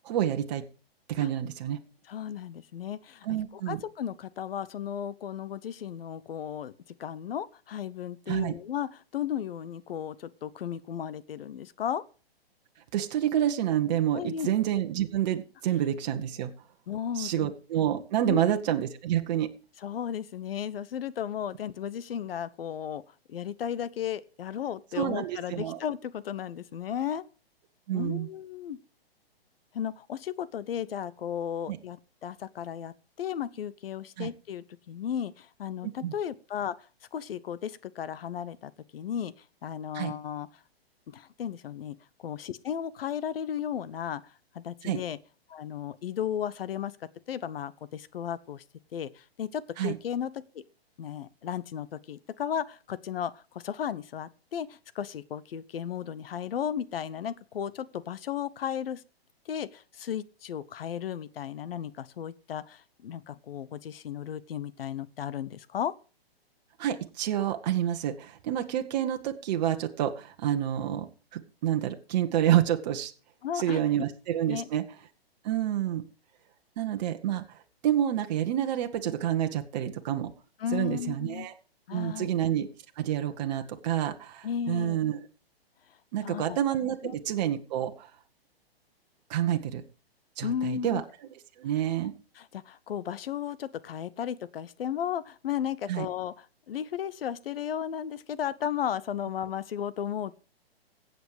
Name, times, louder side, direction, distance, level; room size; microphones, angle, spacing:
voice 1, 0.0-0.6 1.1-1.8 3.2-3.8 8.3-8.5 12.9-16.5 17.2-19.5 24.9-25.8 27.9-28.3 31.7-31.8 34.2-34.3 36.0-36.1 39.9-40.1 44.8-45.0 49.8-50.0 66.8-71.1 71.3-73.1 73.5-74.8 75.4-76.0 76.8-77.4 77.8-80.3 80.7-81.5 81.9-82.7 83.0-85.2 86.1-88.1 89.3-89.8 90.4-91.0 91.6-92.1 95.9-96.1, right 11 dB, 45° right, 1.5 m, -28 dB
voice 2, 2.1-3.3 3.5-6.7 7.0-12.0 14.1-14.5 16.9-17.5 18.2-18.6 19.8-23.0 23.3-27.2 27.9-28.8 29.7-36.7 37.1-39.3 39.6-40.5 41.1-42.0 42.2-45.2 45.5-46.9 47.3-48.6 48.9-50.6 51.0-59.0 59.5-65.9 73.4-73.8 74.5-74.7 80.6-81.5 81.9-82.4 84.4-85.0 86.2-86.6 87.0-87.1 90.4-91.0 92.4-100.3, left 9 dB, 65° left, 1.0 m, -34 dB
15.0 x 8.0 x 4.9 m
hypercardioid pair, 140°, 31 cm